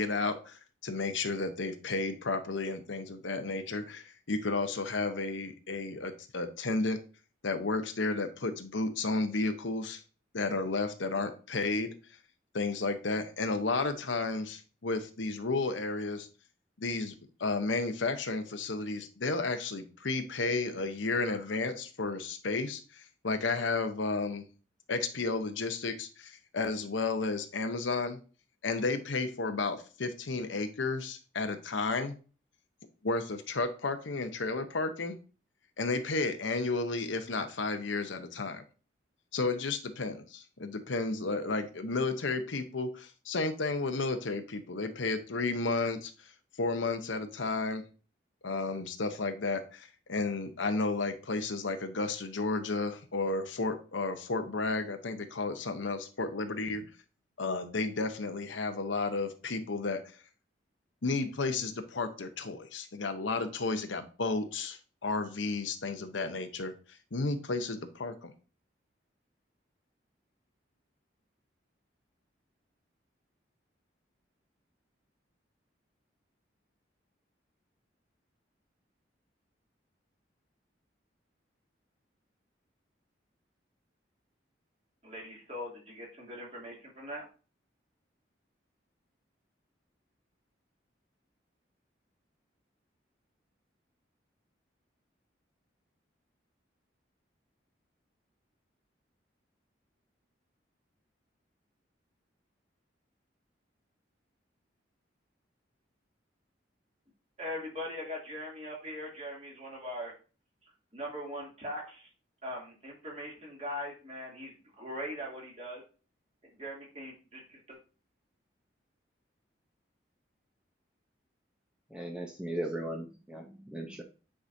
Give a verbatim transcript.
it out to make sure that they've paid properly and things of that nature. You could also have a, a, a attendant that works there that puts boots on vehicles that are left that aren't paid, things like that. And a lot of times with these rural areas, these uh, manufacturing facilities, they'll actually prepay a year in advance for space. Like I have um, X P O Logistics as well as Amazon, and they pay for about fifteen acres at a time worth of truck parking and trailer parking, and they pay it annually, if not five years at a time. So it just depends. It depends. Like, like military people, same thing with military people. They pay it three months, four months at a time, um, stuff like that. And I know like places like Augusta, Georgia, or Fort or Fort Bragg, I think they call it something else, Fort Liberty. Uh, they definitely have a lot of people that need places to park their toys. They got a lot of toys. They got boats, R Vs, things of that nature. You need places to park them. Lady Soul, did you get some good information from that? Hey everybody, I got Jeremy up here. Jeremy's one of our number one tax um, information guys, man. He's great at what he does. Jeremy, can you just... Hey, nice to meet everyone. Yeah, I'm sure.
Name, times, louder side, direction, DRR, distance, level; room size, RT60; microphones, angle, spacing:
voice 1, 0.0-7.0 7.4-10.0 10.3-11.9 12.5-16.3 16.8-17.1 17.4-24.4 24.9-28.2 28.6-32.1 33.0-35.2 35.8-38.6 39.3-46.1 46.6-47.8 48.4-56.9 57.4-60.0 61.0-66.7 67.1-68.3, left 3 dB, 85° left, 8 dB, 0.9 m, -32 dB
voice 2, 85.0-87.2 107.4-110.1 110.9-112.1 112.4-115.8 116.6-117.8, equal, 35° right, -3 dB, 2.7 m, -41 dB
voice 3, 121.9-124.0, right 1 dB, 5° right, 1 dB, 0.7 m, -37 dB
8.8 x 4.9 x 2.7 m, 0.35 s
head